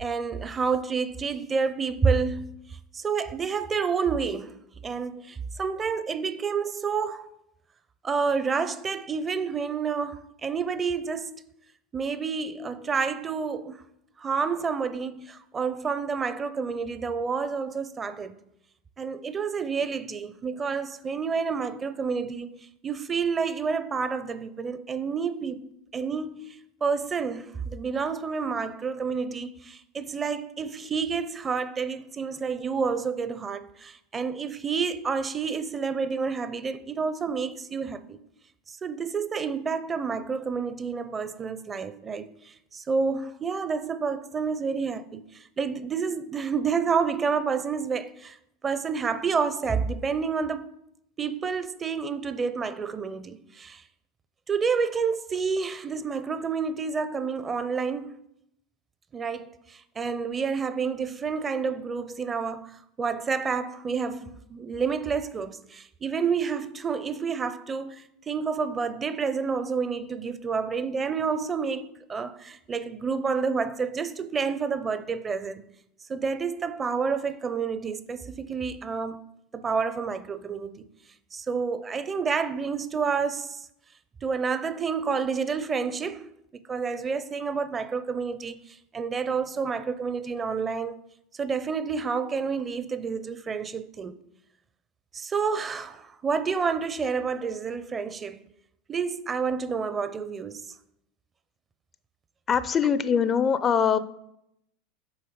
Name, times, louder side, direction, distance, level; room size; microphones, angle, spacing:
voice 1, 0.0-7.3 8.0-11.4 11.9-13.9 14.2-18.4 19.0-25.7 25.9-38.2 38.7-48.4 48.6-50.7 51.2-53.8 54.5-58.2 59.1-75.6 76.1-79.2 79.5-80.9 81.3-83.6 84.2-91.0 91.4-94.2 95.1-98.4 98.9-100.7 102.8-102.9, right 5 dB, 25° right, 0.5 m, -29 dB
voice 2, 102.5-104.0, left 7 dB, 30° left, 0.4 m, -22 dB
7.0 x 4.2 x 5.1 m
hypercardioid pair, 95°, 0 cm